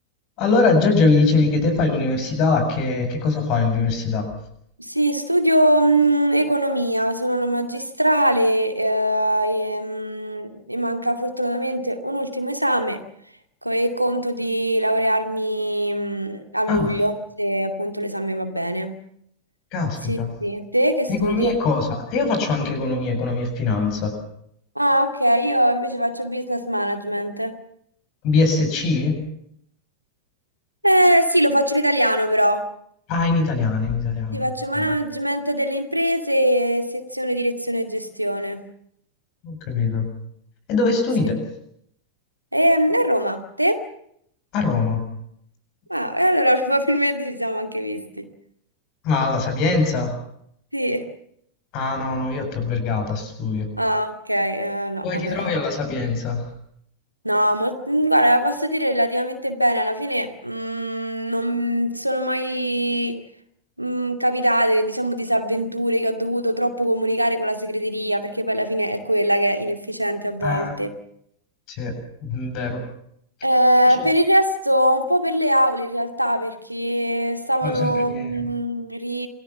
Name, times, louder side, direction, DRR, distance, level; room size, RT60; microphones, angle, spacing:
voice 1, 0.4-4.3 16.7-17.0 19.7-20.3 21.1-24.1 28.2-29.2 33.1-34.5 34.8-34.9 39.4-40.1 40.7-41.4 44.5-45.0 49.0-50.2 51.7-53.7 55.0-56.4 70.4-70.7 71.7-71.9 72.2-72.8 73.9-74.0 77.6-78.5, left 3 dB, 40° left, 7 dB, 7.5 m, -22 dB
voice 2, 4.8-13.0 13.6-18.9 20.1-21.6 24.8-27.5 30.8-32.6 34.3-38.6 42.5-43.8 45.9-48.3 50.7-51.0 53.7-55.5 57.2-63.2 63.8-70.9 73.4-79.3, equal, 90° right, 7 dB, 2.3 m, -22 dB
27.5 x 18.5 x 7.3 m, 0.71 s
figure-of-eight pair, 90°, 0 cm